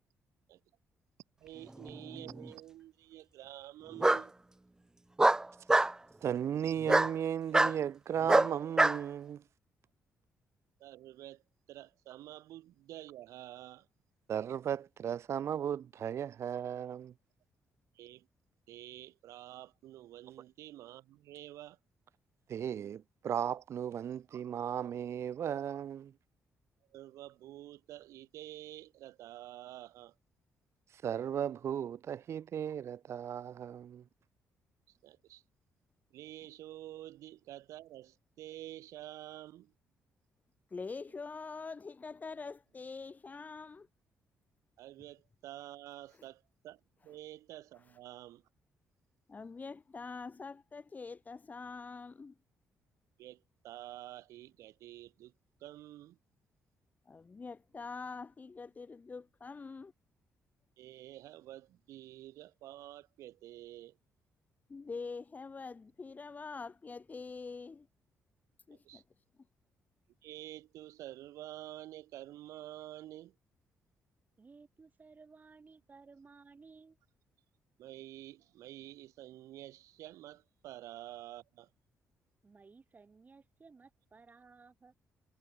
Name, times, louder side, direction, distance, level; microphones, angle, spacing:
voice 1, 1.4-4.3 10.8-11.4 11.7-13.9 17.9-18.3 18.7-21.8 26.9-30.1 34.9-35.4 36.1-39.7 44.8-48.4 53.2-55.3 55.6-56.2 60.8-64.0 68.7-69.0 70.2-73.3 77.8-81.7, right 14 dB, 90° right, 6.6 m, -49 dB
Bark, 1.8-2.5 4.0-4.2 5.2-5.9 6.9-7.1 7.5-7.7 8.3-9.0, right 2 dB, 10° right, 0.5 m, -25 dB
voice 2, 6.2-9.4 14.3-17.1 22.5-26.1 31.0-34.0, right 9 dB, 60° right, 0.7 m, -35 dB
voice 3, 40.7-43.9 49.3-52.4 57.1-59.9 64.7-67.9 68.7-69.0, left 4 dB, 30° left, 6.9 m, -44 dB
voice 4, 74.4-77.0 82.4-84.9, right 4 dB, 35° right, 7.3 m, -58 dB
cardioid pair, 90°, 5 cm